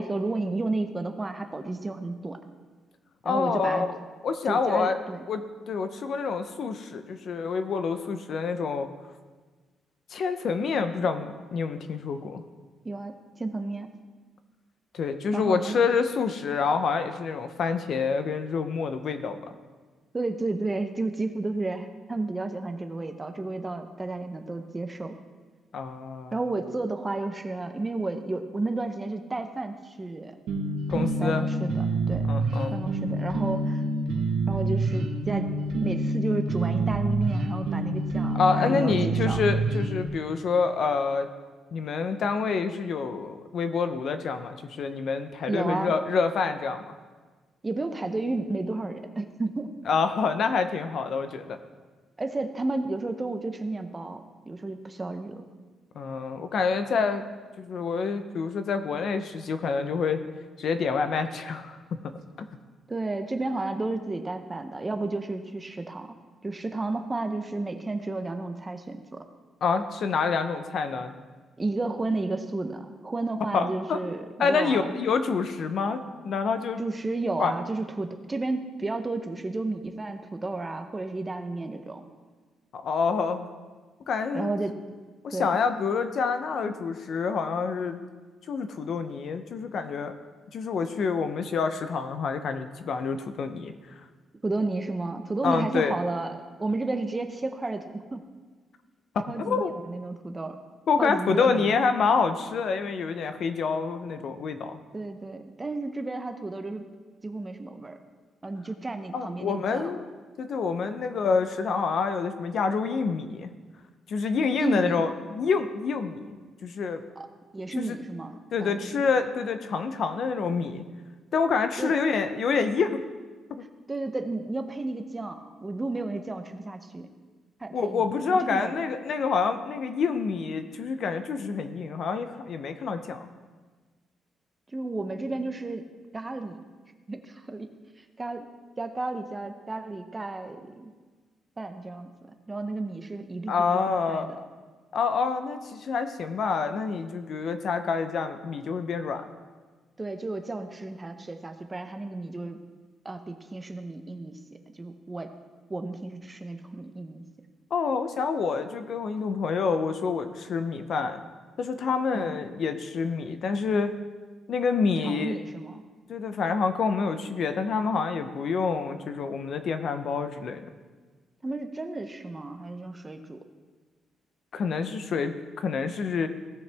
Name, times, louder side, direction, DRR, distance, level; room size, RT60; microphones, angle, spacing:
voice 1, 0.0-2.4 3.2-3.9 4.5-5.2 12.8-13.9 15.3-15.8 20.1-25.2 26.3-30.4 30.9-32.3 32.7-33.8 34.5-35.5 35.8-39.4 45.5-45.9 47.6-49.7 52.2-55.4 62.9-66.2 66.4-69.3 71.6-75.0 76.8-82.0 84.3-84.8 85.3-85.5 94.4-98.2 99.3-100.6 101.0-101.7 104.9-106.9 107.2-108.0 108.4-110.0 114.6-115.0 117.2-117.3 117.5-119.0 121.8-121.9 123.9-127.1 127.6-128.8 134.7-135.9 136.1-136.6 137.1-137.7 138.2-138.5 138.8-140.9 141.6-142.1 142.5-144.4 150.0-152.6 153.0-154.4 154.8-155.3 155.7-157.2 162.1-162.4 165.0-165.8 171.4-173.4, right 2 dB, 15° right, 7 dB, 0.6 m, -32 dB
voice 2, 3.2-3.9 4.2-5.0 5.3-8.9 10.1-12.4 14.9-19.4 25.7-26.4 30.9-31.5 32.3-32.8 38.3-41.3 41.7-46.9 49.9-51.6 55.9-57.2 57.6-60.2 60.6-61.8 62.0-62.1 62.4-62.5 69.6-71.1 73.5-74.0 74.4-76.8 77.4-77.5 82.7-83.5 84.1-84.6 85.2-88.0 88.5-90.1 90.5-93.7 95.4-96.0 99.1-99.7 100.9-104.8 109.1-110.1 110.4-113.5 114.1-117.0 117.8-118.0 118.5-120.8 121.3-123.0 123.5-123.6 127.7-133.3 143.5-144.3 144.9-149.3 157.7-161.2 161.6-164.0 164.5-165.4 166.1-170.6 174.5-176.3, left 5 dB, 50° left, 9 dB, 0.7 m, -27 dB
sound 1, 30.5-40.1, right 2 dB, 60° right, 1.3 m, -27 dB
17.0 x 6.4 x 3.4 m, 1.4 s
cardioid pair, 170°, 0 cm